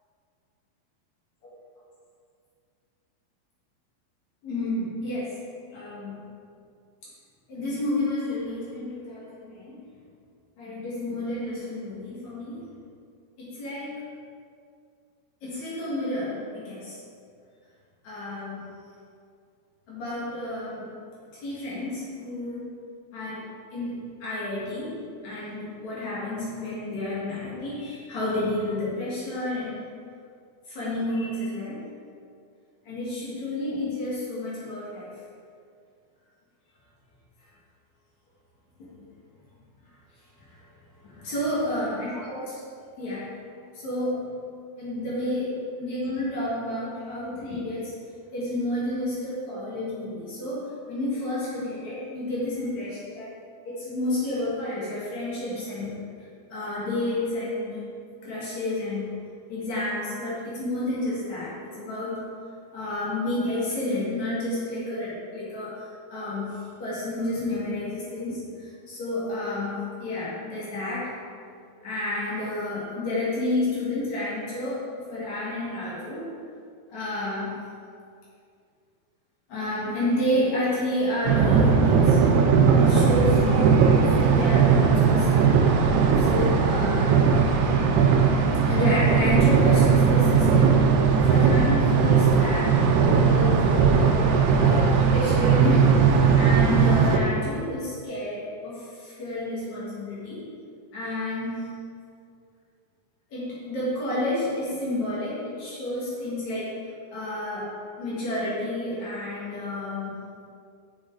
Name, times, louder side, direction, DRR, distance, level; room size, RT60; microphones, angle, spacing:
voice 1, 4.4-5.3 5.7-6.2 7.5-9.8 10.6-12.7 13.4-14.0 15.4-17.0 18.0-18.7 19.9-20.9 21.3-22.7 23.1-23.5 23.7-25.0 25.2-29.8 30.7-31.8 32.8-35.1 40.5-40.6 41.0-42.6 43.0-43.3 43.7-44.2 44.8-47.9 48.3-53.3 53.6-56.0 56.5-57.8 58.2-59.2 59.5-62.2 62.7-65.8 66.1-71.1 71.8-76.2 76.9-77.6 79.5-82.2 82.7-85.5 86.2-87.1 88.7-90.9 91.3-94.2 94.6-100.4 100.9-101.7 103.3-106.7 107.1-110.2, left 1 dB, 50° left, -8 dB, 2.7 m, -30 dB
sound 1, 81.3-97.2, right 6 dB, 80° right, 2.4 m, -19 dB
7.3 x 6.3 x 4.0 m, 2.3 s
omnidirectional pair, 5.0 m